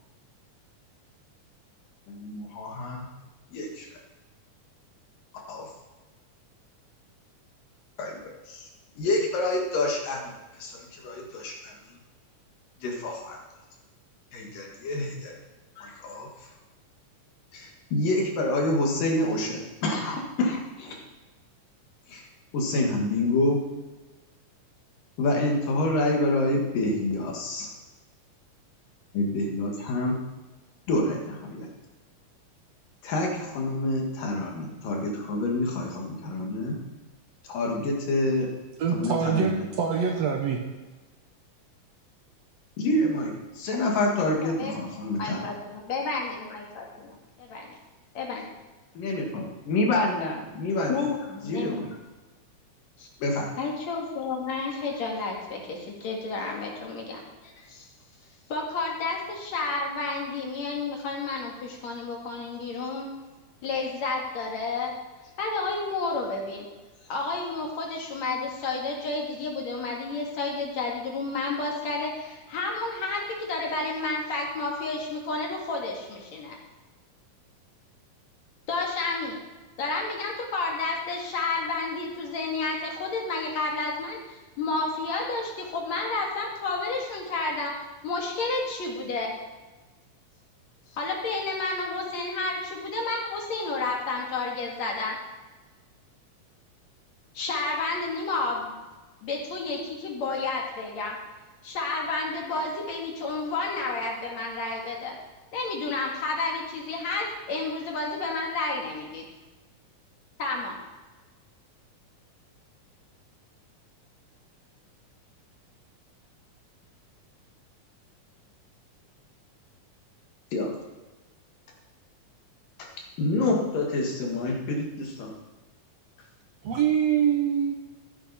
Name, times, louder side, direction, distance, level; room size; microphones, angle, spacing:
voice 1, 2.1-3.1 3.5-3.9 5.3-5.7 8.0-8.2 8.5-8.7 9.0-10.3 10.6-11.7 12.8-13.4 14.3-15.3 15.8-16.3 17.5-21.0 22.1-22.3 22.5-23.6 25.2-27.7 29.1-30.2 30.9-31.7 33.0-36.8 37.4-38.5 38.9-39.6 42.8-45.4 49.0-51.1 51.4-51.9 53.2-53.5 120.5-120.8 122.8-122.9 123.2-125.3, left 2 dB, 85° left, 3.6 m, -27 dB
voice 2, 38.8-40.6 126.6-127.7, right 8 dB, 65° right, 1.9 m, -24 dB
voice 3, 44.4-44.7 45.2-47.8 48.1-48.4 50.9-51.8 53.0-53.1 53.6-57.8 58.5-63.1 63.6-64.9 65.4-66.7 67.0-76.6 78.7-79.4 79.8-87.7 88.0-89.3 90.9-95.2 97.3-98.8 99.2-101.2 101.6-105.2 105.5-109.2 110.4-110.8, left 3 dB, 60° left, 3.1 m, -31 dB
14.0 x 10.0 x 4.3 m
omnidirectional pair, 3.8 m